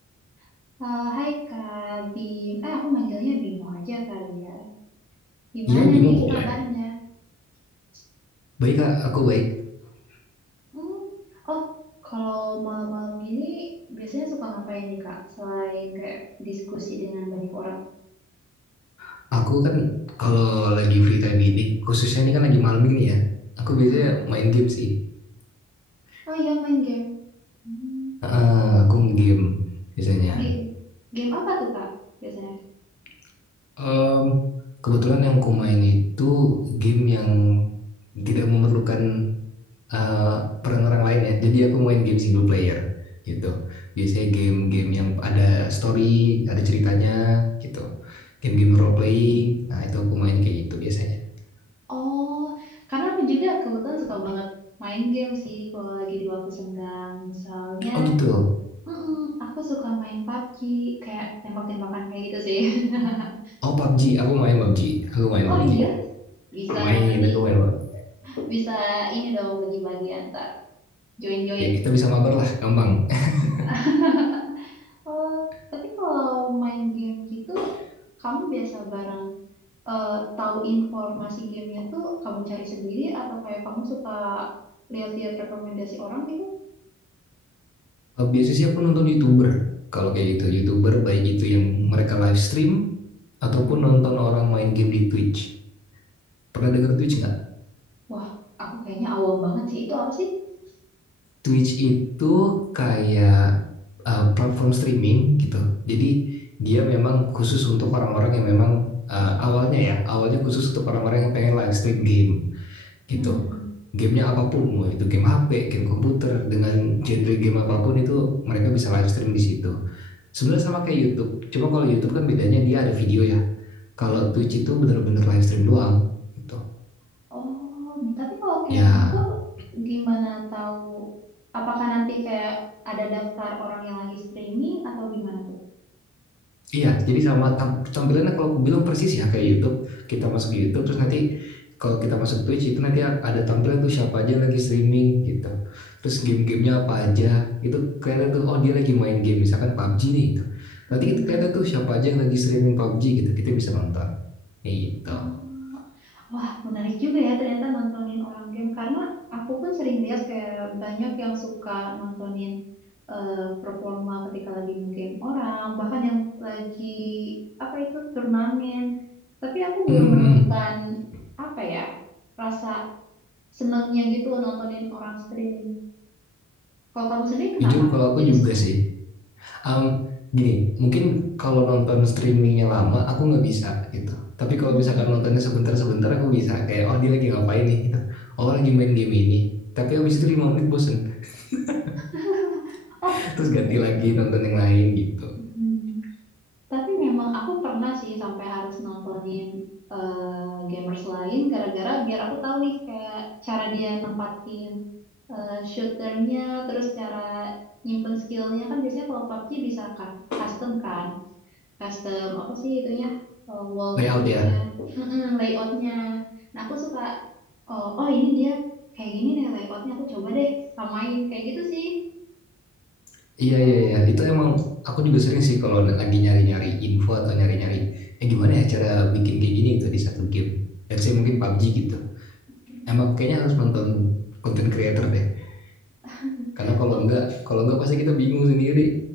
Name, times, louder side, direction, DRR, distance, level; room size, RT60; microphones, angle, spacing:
voice 1, 0.8-4.6 5.5-6.9 10.7-11.1 11.4-11.6 12.0-17.8 23.9-24.1 26.3-27.1 27.6-28.1 30.3-30.7 31.1-31.9 32.2-32.6 51.9-54.4 54.8-58.1 58.9-63.5 65.5-66.0 66.5-67.4 68.2-70.5 71.2-71.8 73.7-75.4 75.7-77.7 78.2-79.3 79.9-84.5 84.9-86.5 93.6-93.9 98.1-98.3 98.6-100.3 113.1-113.6 124.0-124.5 127.3-129.3 129.7-131.0 131.5-132.6 132.8-135.6 140.5-140.9 151.0-151.5 155.1-162.6 163.1-167.3 167.6-168.9 169.4-171.0 171.4-172.0 172.4-172.8 173.5-175.7 176.9-177.9 178.2-178.6 184.7-185.2 192.1-193.2 195.5-196.0 196.7-199.6 199.9-204.8 205.3-207.5 207.8-210.1 210.4-211.1 211.8-213.1 213.5-216.2 216.5-217.2 217.7-218.6 218.9-221.9 223.6-223.8 231.1-231.4 232.7-233.0 236.0-237.0, equal, 5° right, -8 dB, 1.4 m, -27 dB
voice 2, 5.7-6.5 8.6-9.5 19.0-19.9 20.2-23.2 23.6-25.0 26.1-26.2 28.2-29.5 30.0-30.4 33.8-34.4 34.8-37.7 38.1-39.3 39.9-42.8 43.3-51.2 57.9-58.5 63.6-65.7 66.7-68.0 68.4-68.5 71.6-73.7 77.6-77.8 88.2-89.6 89.9-92.8 93.4-95.5 96.5-97.3 101.4-103.6 104.0-113.4 113.9-123.4 124.0-126.1 126.5-126.6 128.7-129.2 136.7-154.1 154.6-155.2 169.9-170.4 177.6-178.8 179.4-180.0 180.3-189.5 189.8-192.0 193.1-195.3 210.3-210.4 214.0-214.9 223.4-230.6 230.9-232.3 232.9-234.1 234.4-235.6 236.6-239.0, left 2 dB, 65° left, 2 dB, 0.8 m, -20 dB
3.8 x 2.5 x 3.8 m, 0.78 s
cardioid pair, 65°, 31 cm